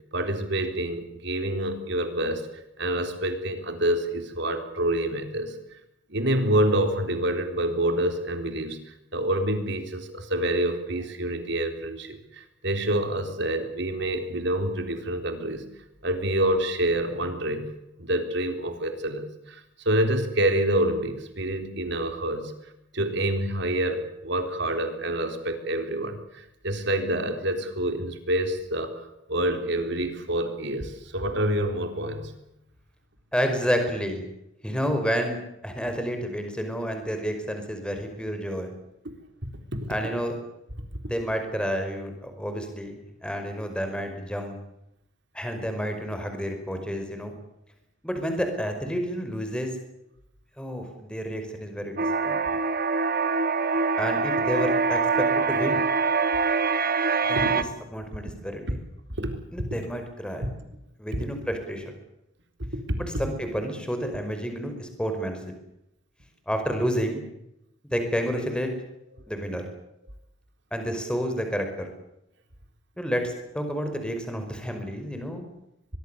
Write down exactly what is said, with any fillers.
Participating, giving your best, and respecting others is what truly matters. In a world often divided by borders and beliefs, the Olympic teaches us the value of peace, unity, and friendship. They show us that we may belong to different countries, but we all share one dream, the dream of excellence. So let us carry the Olympic spirit in our hearts to aim higher, work harder, and respect everyone. Just like the athletes who inspires the world every four years. So, what are your more points? Exactly. You know, when an athlete wins, you know, and their reactions is very pure joy. And, you know, they might cry, you know, obviously, and, you know, they might jump and they might, you know, hug their coaches, you know. But when the athlete, you know, loses, oh, their reaction is very disappointing. And if they were expected to win, then disappointment is very deep. You know, they might cry with, you know, frustration. But some people show the amazing, you know, sportsmanship. After losing, they congratulate the winner, and this shows the character. You know, let's talk about the reaction of the families. You know,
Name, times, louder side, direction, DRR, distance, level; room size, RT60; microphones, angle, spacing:
voice 1, 0.1-2.4 2.8-5.5 6.1-8.8 9.1-15.7 16.0-17.7 18.0-22.5 22.9-32.3 39.7-39.9 57.4-57.5 59.1-59.4 61.1-61.3 62.9-63.0, right 1 dB, 65° right, 7 dB, 4.0 m, -27 dB
voice 2, 33.3-34.3 34.6-38.7 39.9-40.4 41.0-44.6 45.3-47.3 48.0-49.7 50.6-52.6 54.0-55.8 57.2-57.6 57.9-58.8 59.5-60.4 61.0-61.9 63.0-65.4 66.5-67.2 67.9-68.7 69.3-69.6 70.7-71.9 73.0-75.4, equal, 5° left, 6 dB, 5.1 m, -30 dB
sound 1, 52.0-57.6, right 4 dB, 50° right, 1.6 m, -24 dB
23.5 x 22.0 x 7.0 m, 0.83 s
head